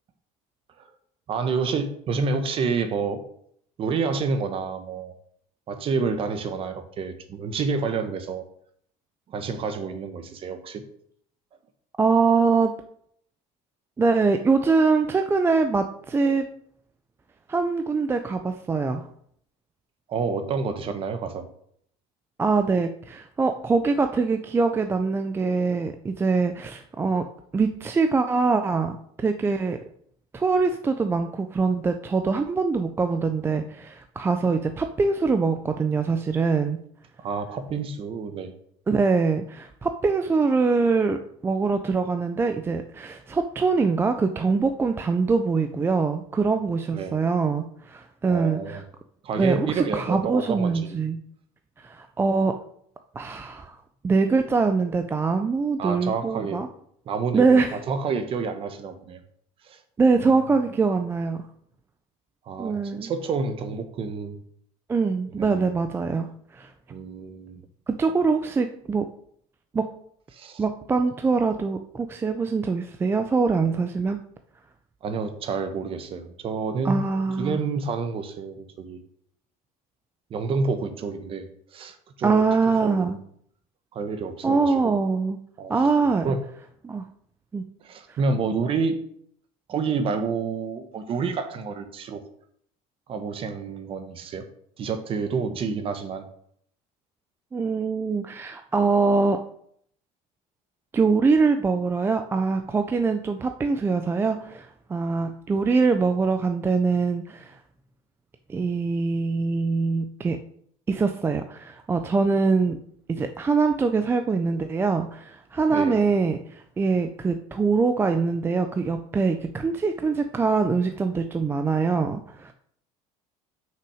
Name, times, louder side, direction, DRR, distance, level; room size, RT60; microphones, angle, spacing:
voice 1, 1.3-3.2 3.8-5.1 5.7-8.4 9.3-10.8 20.1-21.5 37.2-38.5 46.9-47.2 48.3-48.8 49.2-51.0 55.8-56.6 57.1-59.2 59.6-59.8 62.5-64.4 65.3-65.8 66.9-67.6 70.3-70.6 75.0-77.0 77.4-79.0 80.3-82.4 82.8-83.1 83.9-84.9 85.6-86.4 87.8-89.0 89.7-92.2 93.1-94.5 94.8-96.2 115.7-116.1, right 4 dB, 35° right, 9 dB, 1.0 m, -29 dB
voice 2, 12.0-12.7 14.0-16.4 17.5-19.1 22.4-27.2 27.5-29.8 30.3-36.8 38.9-48.8 49.4-51.2 51.8-52.6 53.2-53.7 54.0-56.7 57.3-57.8 60.0-61.4 62.6-63.1 64.9-66.3 66.5-66.7 67.9-69.0 69.7-69.9 70.6-74.2 76.8-77.6 82.2-83.2 84.4-85.4 85.7-86.3 86.8-87.0 87.5-87.6 88.1-88.2 97.5-99.4 100.9-107.6 108.5-110.4 110.9-112.8 113.1-122.5, right 4 dB, 15° right, 7 dB, 0.4 m, -23 dB
6.1 x 5.9 x 4.9 m, 0.67 s
cardioid pair, 140°, 15 cm